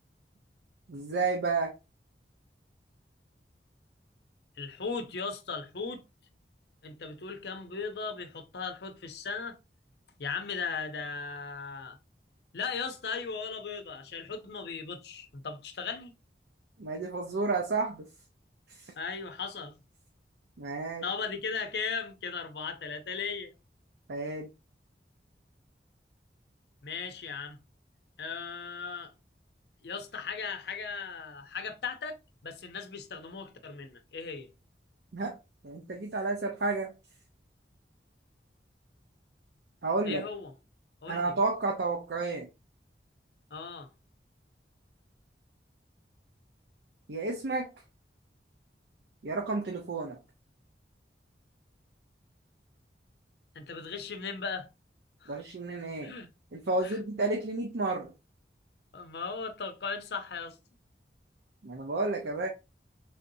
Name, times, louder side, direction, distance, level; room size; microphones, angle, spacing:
voice 1, 0.9-1.8 16.8-18.0 18.9-19.0 20.6-21.0 24.1-24.5 35.1-35.4 35.6-36.9 39.8-40.2 41.1-42.5 47.1-47.7 49.2-50.2 55.3-56.1 56.5-58.1 61.6-62.5, right 3 dB, 75° right, 0.6 m, -31 dB
voice 2, 4.6-6.0 6.8-9.6 10.2-12.0 12.5-16.1 19.0-19.8 21.0-23.5 26.8-27.6 28.2-29.1 29.8-34.5 40.0-40.5 41.0-41.4 43.5-43.9 53.5-54.7 55.2-55.4 56.0-56.3 56.8-57.0 58.9-60.6, left 5 dB, 70° left, 0.6 m, -37 dB
3.4 x 2.7 x 2.6 m
head